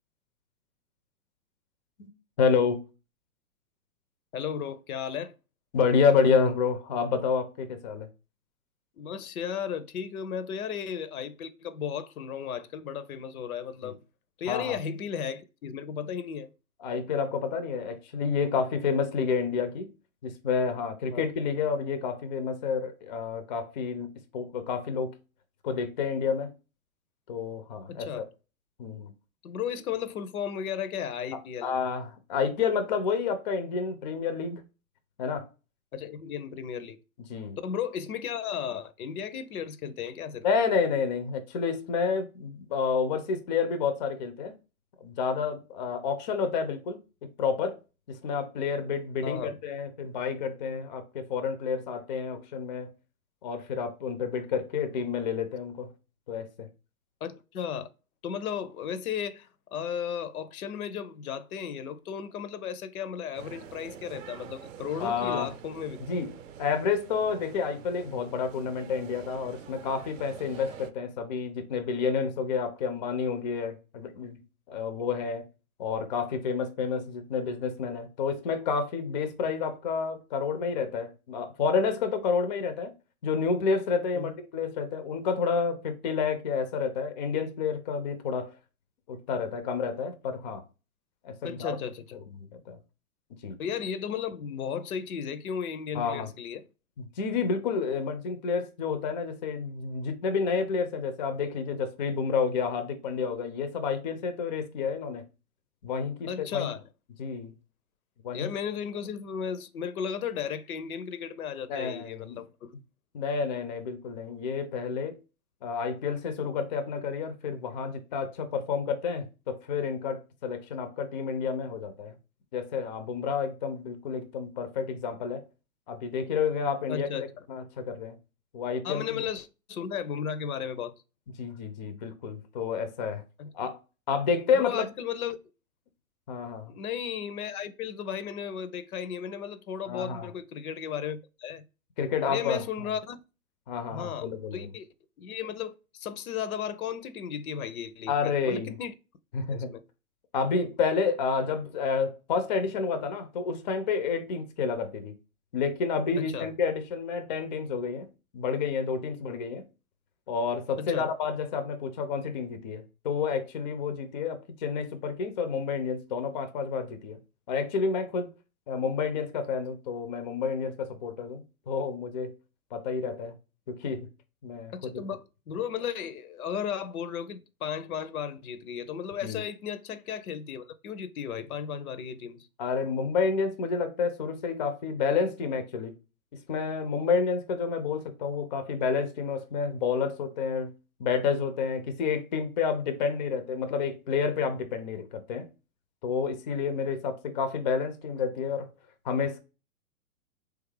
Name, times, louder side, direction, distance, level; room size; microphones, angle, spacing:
voice 1, 2.4-2.8 5.7-8.1 13.8-13.9 14.5-14.8 16.8-19.9 20.2-25.1 25.6-26.5 27.3-28.2 28.8-29.1 31.6-34.6 35.2-35.5 37.3-37.6 40.4-44.5 45.0-47.8 48.1-52.9 53.4-55.9 56.3-56.7 65.0-65.5 66.1-66.3 66.6-74.4 74.7-75.5 75.8-82.9 83.2-88.5 89.1-90.6 91.2-91.8 92.3-92.8 93.4-93.6 95.9-96.3 97.0-105.2 105.8-106.7 107.2-107.5 108.2-108.5 111.7-112.4 113.1-115.2 115.6-122.2 122.5-125.4 125.9-128.2 128.5-129.2 131.4-133.2 133.5-133.8 134.1-134.9 136.3-136.7 139.9-140.3 142.0-142.6 143.7-144.7 148.1-148.8 149.3-149.7 150.3-155.2 155.5-158.1 158.3-159.6 160.3-167.2 167.5-168.3 168.7-172.3 172.7-173.3 173.7-174.1 174.4-175.0 179.2-179.4 182.6-185.9 186.5-190.7 191.0-195.5 196.0-198.7 199.0-199.4, left 5 dB, 35° left, 0.4 m, -29 dB
voice 2, 4.3-5.3 9.0-14.0 14.4-16.5 21.1-21.2 27.9-28.3 29.4-31.7 35.9-37.0 37.6-40.5 49.2-49.6 57.2-57.9 58.2-66.0 84.1-84.3 91.4-92.2 93.6-96.6 106.3-106.8 108.3-112.7 126.9-127.2 128.8-130.9 133.4-133.5 134.5-135.4 136.7-141.7 142.2-143.2 143.9-144.9 145.2-148.9 149.5-149.8 156.2-156.5 160.8-161.1 174.7-182.5, left 8 dB, 80° left, 0.6 m, -35 dB
sound 1, 63.3-70.9, right 8 dB, 65° right, 0.5 m, -46 dB
3.2 x 2.4 x 3.1 m
hypercardioid pair, 130°, 43 cm